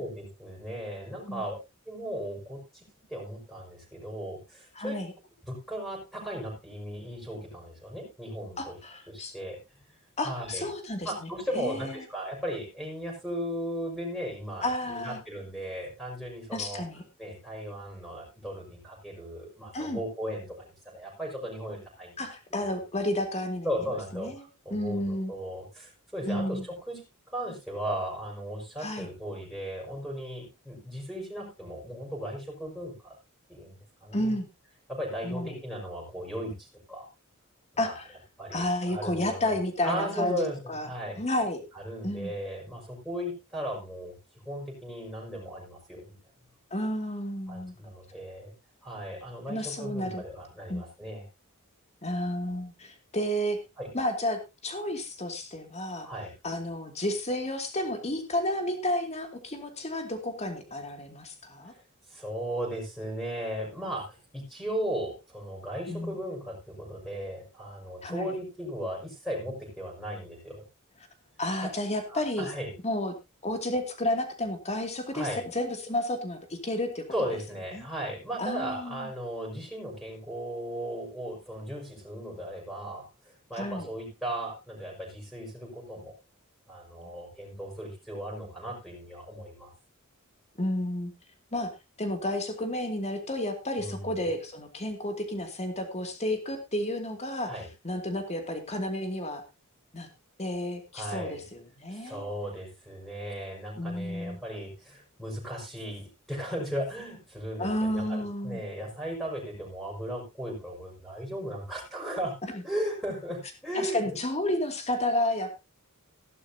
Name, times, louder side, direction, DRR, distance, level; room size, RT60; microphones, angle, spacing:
voice 1, 0.0-1.5 1.9-5.0 5.4-8.8 9.1-9.6 10.2-10.7 11.0-16.8 17.2-22.7 23.6-27.0 27.3-33.1 33.5-34.4 34.9-37.1 37.7-38.0 38.4-39.6 39.8-41.2 41.7-44.1 44.4-46.1 47.5-48.5 48.8-51.2 53.8-53.9 56.0-56.3 62.1-70.6 71.6-71.7 72.1-72.7 75.1-75.4 77.1-86.1 86.7-89.7 93.8-94.2 97.4-97.7 100.9-101.4 101.9-112.3 112.6-114.2, equal, ahead, -3 dB, 5.0 m, -36 dB
voice 2, 4.8-5.1 8.6-9.3 10.2-11.3 11.6-11.9 14.6-15.2 16.5-17.0 19.7-20.0 22.2-23.7 24.1-24.3 24.7-25.3 26.3-26.7 28.8-29.1 34.1-34.5 35.2-35.6 37.8-38.1 38.5-40.9 41.2-41.6 42.0-42.3 46.7-47.7 49.5-50.2 50.7-50.8 52.0-53.6 53.9-56.1 56.4-61.7 65.9-66.2 68.0-68.3 71.4-72.5 72.8-73.1 73.4-77.0 77.7-77.9 78.4-79.1 83.6-83.9 90.6-91.1 91.5-91.7 92.0-97.5 97.8-99.4 99.9-100.1 100.4-102.3 103.8-104.4 107.6-108.6 112.4-112.6 113.7-115.5, left 1 dB, 30° left, 6 dB, 2.5 m, -31 dB
16.0 x 11.0 x 2.8 m, 0.25 s
head